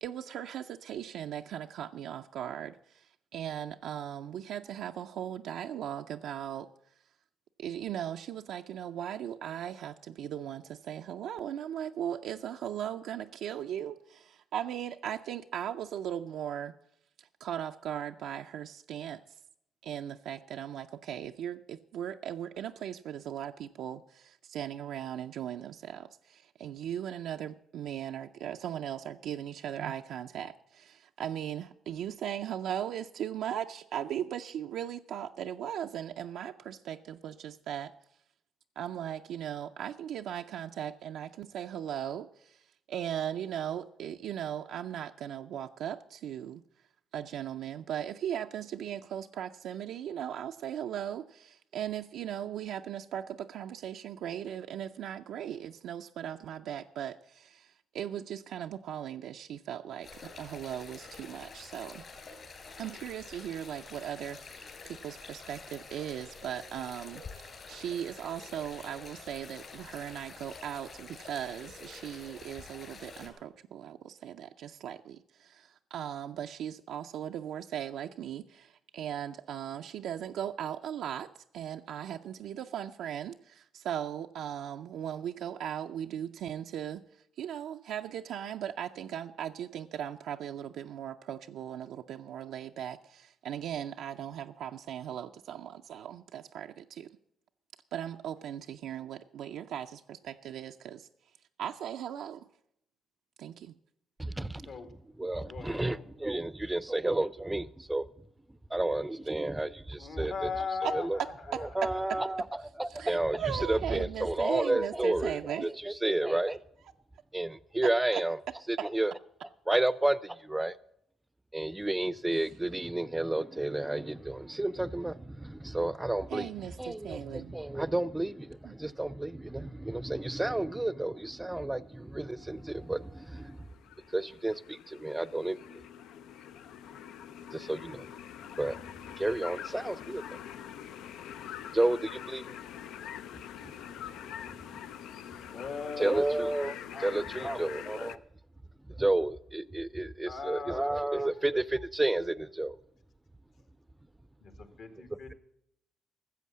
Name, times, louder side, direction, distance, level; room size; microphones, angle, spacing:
voice 1, 0.0-6.7 7.6-16.7 17.2-19.4 19.8-37.9 38.8-46.6 47.1-62.0 62.8-67.2 67.7-87.0 87.4-97.1 97.9-101.1 101.6-102.5 103.4-103.8 110.8-110.9 112.9-115.7 118.1-118.2 118.8-118.9 119.7-119.8 122.3-122.5 126.3-127.6 128.6-128.7, right 10 dB, 80° right, 0.4 m, -38 dB
sound 1, 60.0-73.3, left 4 dB, 50° left, 3.3 m, -48 dB
voice 2, 104.2-104.7 105.2-108.0 108.7-110.5 110.9-111.2 111.7-116.6 117.3-118.4 118.7-119.1 119.7-120.8 121.5-133.7 134.1-135.8 137.5-138.2 138.6-138.8 139.2-140.2 141.7-142.5 143.6-143.7 144.5-144.8 146.0-148.2 148.8-152.8 155.1-155.3, right 2 dB, 10° right, 0.5 m, -31 dB
voice 3, 105.3-106.1 110.0-111.3 111.8-112.3 145.5-146.2 146.9-147.7 150.3-151.2 154.4-155.3, left 5 dB, 65° left, 2.0 m, -39 dB
sound 2, 133.1-148.2, left 9 dB, 85° left, 0.5 m, -44 dB
14.0 x 7.5 x 7.3 m
cardioid pair, 90°, 0 cm